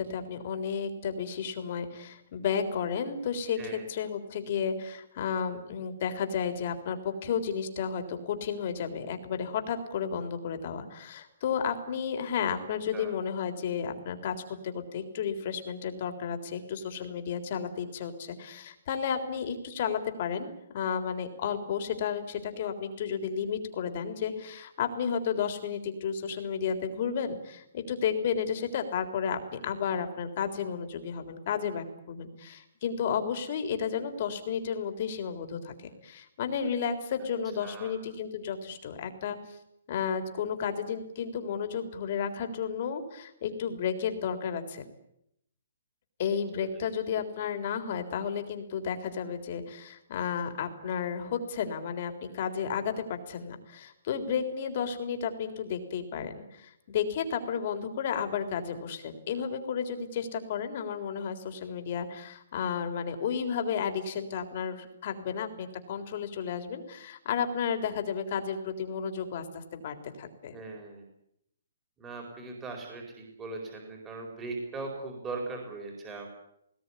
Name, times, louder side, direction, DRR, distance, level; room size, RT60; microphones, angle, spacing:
voice 1, 0.0-35.7 36.0-39.4 39.9-44.8 46.2-70.5, left 7 dB, 45° left, 7 dB, 3.7 m, -32 dB
voice 2, 37.6-37.9 46.7-46.8 70.5-71.1 72.0-76.3, right 3 dB, 15° right, 2 dB, 4.8 m, -39 dB
20.0 x 19.5 x 9.9 m, 0.76 s
hypercardioid pair, 160°, 0 cm